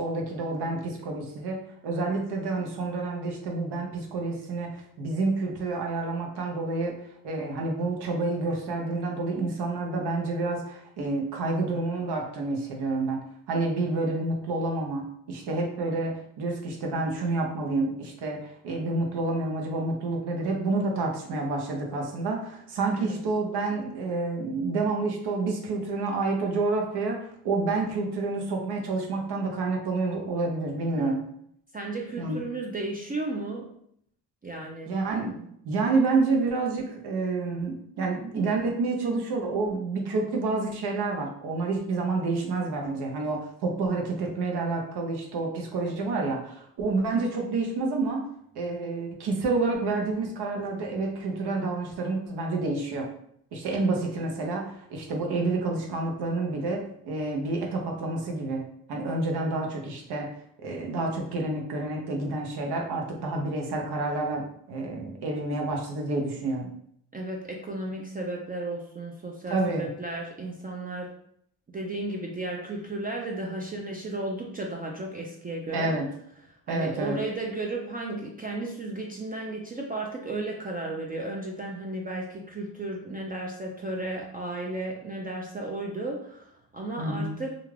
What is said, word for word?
Oradaki de o ben psikolojisi. Özellikle de hani son dönemde işte bu ben psikolojisini bizim kültüre ayarlamaktan dolayı e, hani bu çabayı gösterdiğimden dolayı insanlarda bence biraz e, kaygı durumunun da arttığını hissediyorum ben. Hani bir böyle bir mutlu olamama, işte hep böyle diyoruz ki işte ben şunu yapmalıyım, işte e, bir mutlu olamıyorum, acaba mutluluk nedir? Hep bunu da tartışmaya başladık aslında. Sanki işte o ben e, devamlı işte o biz kültürüne ait o coğrafyaya o ben kültürünü sokmaya çalışmaktan da kaynaklanıyor olabilir, bilmiyorum. Sence Yani, kültürümüz değişiyor mu? Yani yani, yani bence birazcık e, yani ilerletmeye çalışıyorlar. O bir köklü bazı şeyler var. Onlar hiçbir zaman değişmez bence. Hani o toplu hareket etmeyle alakalı işte o psikoloji var ya. O bence çok değişmez ama e, kişisel olarak verdiğimiz kararlarda evet kültürel davranışlarımız bence değişiyor. İşte en basiti mesela işte bu evlilik alışkanlıklarının bile e, bir etap atlaması gibi. Hani önceden daha çok işte e, daha çok gelenek görenekle giden şeyler artık daha bireysel kararlara e, evrilmeye başladı diye düşünüyorum. evet, ekonomik sebepler olsun, sosyal Tabii, sebepler, insanlar dediğin gibi diğer kültürlerle de haşır neşir oldukça daha çok eskiye göre. evet, Hani evet, evet, orayı da görüp hangi kendi süzgecinden geçirip artık öyle karar veriyor. Önceden hani belki kültür ne derse töre, aile ne derse oydu. Hı Ama hı. artık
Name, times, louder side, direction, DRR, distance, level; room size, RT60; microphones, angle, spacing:
voice 1, 0.0-7.0 7.2-31.2 32.2-32.4 34.9-48.3 48.5-53.1 53.5-58.6 58.9-60.3 60.6-66.7 69.5-69.9 75.7-76.0 76.7-77.2 87.0-87.4, right 3 dB, 65° right, 1 dB, 0.8 m, -29 dB
voice 2, 31.7-33.7 34.4-34.9 67.1-71.1 71.7-76.0 76.7-87.5, right 2 dB, 20° right, -1 dB, 0.4 m, -34 dB
2.4 x 2.3 x 3.2 m, 0.69 s
cardioid pair, 75°, 42 cm